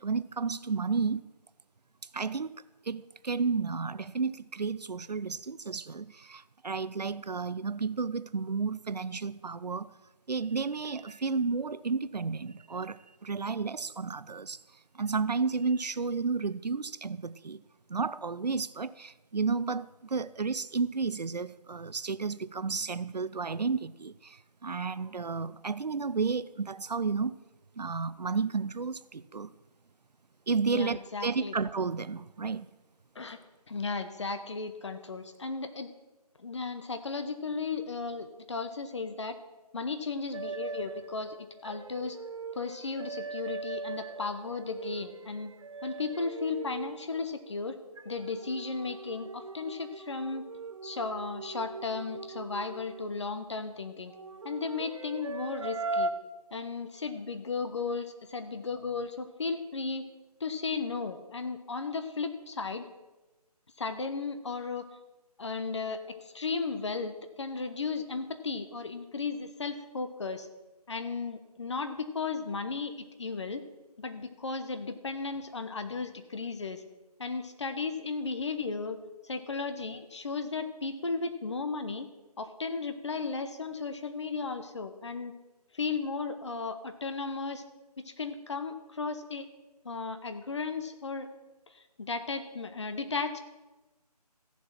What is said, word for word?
when it comes to money, I think it can uh, definitely create social distance as well, right? Like, uh, you know, people with more financial power, eh, they may feel more independent or rely less on others, and sometimes even show, you know, reduced empathy. Not always, but you know, but the risk increases if uh, status becomes central to identity, and uh, I think in a way that's how you know uh, money controls people if they Yeah, let let it exactly. control them, right? Yeah, exactly. It controls, and it, then psychologically, uh, it also says that money changes behavior because it alters perceived security and the power they gain. And when people feel financially secure, their decision making often shifts from short term survival to long term thinking, and they may think more risky and set bigger goals, set bigger goals, so feel free to say no. And on the flip side, sudden or and uh, extreme wealth can reduce empathy or increase the self focus, and not because money is evil, but because the dependence on others decreases. And studies in behavior psychology shows that people with more money often reply less on social media also, and feel more uh, autonomous, which can come across a uh, arrogance or data, uh, detached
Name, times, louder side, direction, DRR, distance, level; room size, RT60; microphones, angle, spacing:
voice 1, 0.0-1.2 2.1-2.6 2.8-9.9 10.3-14.6 14.9-17.6 17.9-27.3 27.8-29.5 30.5-32.7, right 4 dB, 85° right, 17 dB, 0.6 m, -32 dB
voice 2, 30.7-31.5 33.1-33.4 33.7-35.9 36.4-39.4 39.7-41.4 41.6-42.2 42.5-45.5 45.8-47.8 48.0-50.5 50.8-54.1 54.4-56.1 56.5-60.1 60.4-62.9 63.8-64.8 65.4-70.5 70.9-73.6 74.0-76.8 77.2-79.0 79.2-82.1 82.4-85.3 85.7-87.6 88.0-89.5 89.8-91.3 91.7-93.4, left 4 dB, 45° left, 9 dB, 1.1 m, -35 dB
sound 1, 40.3-47.5 48.0-53.2 54.1-56.1, right 3 dB, 50° right, 0.8 m, -40 dB
14.5 x 7.3 x 5.8 m, 1.1 s
figure-of-eight pair, 165°, 21 cm